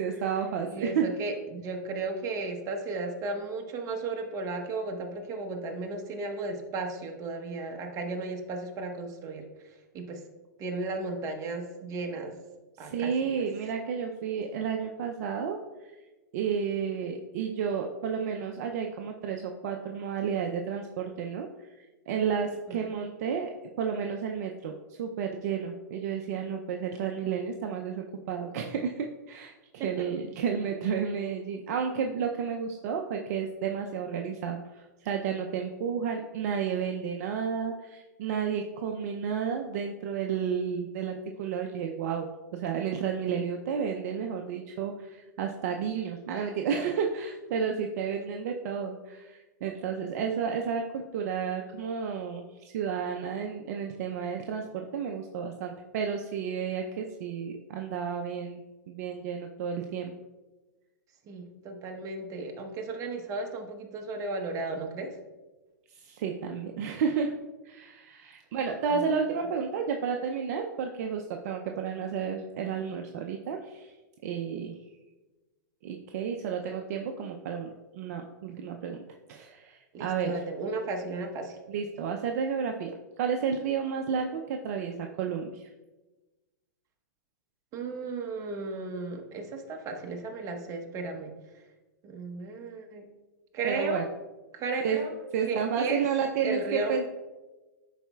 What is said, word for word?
Estaba Y fácil. eso que yo creo que esta ciudad está mucho más sobrepoblada que Bogotá, porque Bogotá al menos tiene algo de espacio todavía. Acá ya no hay espacios para construir. Y pues tienen las montañas llenas a casi Sí, pues. mira que yo fui el año pasado y, y yo, por lo menos allá hay como tres o cuatro modalidades de transporte, ¿no? En las que Ujú. monté, por lo menos el metro, súper lleno. Y yo decía, no, pues el Transmilenio está más desocupado que, que el, que el metro de Medellín. Aunque lo que me gustó fue que es demasiado organizado. O sea, ya no te empujan, nadie vende nada, nadie come nada dentro del, del articulado. Y dije, wow. O sea, en el Transmilenio te venden, mejor dicho, hasta niños. Ah, no, mentira. Pero sí te venden de todo. Entonces, eso, esa cultura como ciudadana en, en el tema del transporte me gustó bastante, pero sí veía que sí andaba bien, bien lleno todo el tiempo. Sí, totalmente. Aunque es organizado, está un poquito sobrevalorado, ¿no crees? Sí, también. Bueno, te voy a hacer la última pregunta ya para terminar, porque justo tengo que ponerme a hacer el almuerzo ahorita. Y, y que y solo tengo tiempo como para un- una última pregunta. A Listo, dale. ver, Una fácil, una fácil. listo, va a ser de geografía. ¿Cuál es el río más largo que atraviesa Colombia? Mm, esa está fácil, esa me la sé, espérame. Mm, Pero bueno, Creo, si es, creo si está que fácil, no es la el tienes que río. pensar.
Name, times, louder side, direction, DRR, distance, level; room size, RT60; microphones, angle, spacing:
voice 1, 0.0-1.1 12.8-15.6 16.3-21.5 22.1-24.7 25.0-29.5 29.8-52.4 52.7-58.6 58.9-60.1 66.0-67.3 67.7-73.9 74.2-74.8 75.8-79.0 79.3-80.3 81.7-82.9 83.2-85.7 93.6-94.0 94.8-95.0 95.3-97.0, right 7 dB, 60° right, 3 dB, 0.5 m, -31 dB
voice 2, 0.6-9.4 9.9-10.2 10.6-12.4 12.8-13.1 22.7-22.8 29.8-29.9 61.3-65.2 68.9-69.1 79.9-81.6 87.7-91.3 92.0-93.0 93.5-94.1 94.5-95.1 95.5-96.0 96.4-97.0, right 3 dB, 35° right, 3 dB, 1.0 m, -34 dB
11.5 x 4.1 x 2.3 m, 1.2 s
hypercardioid pair, 120°, 10 cm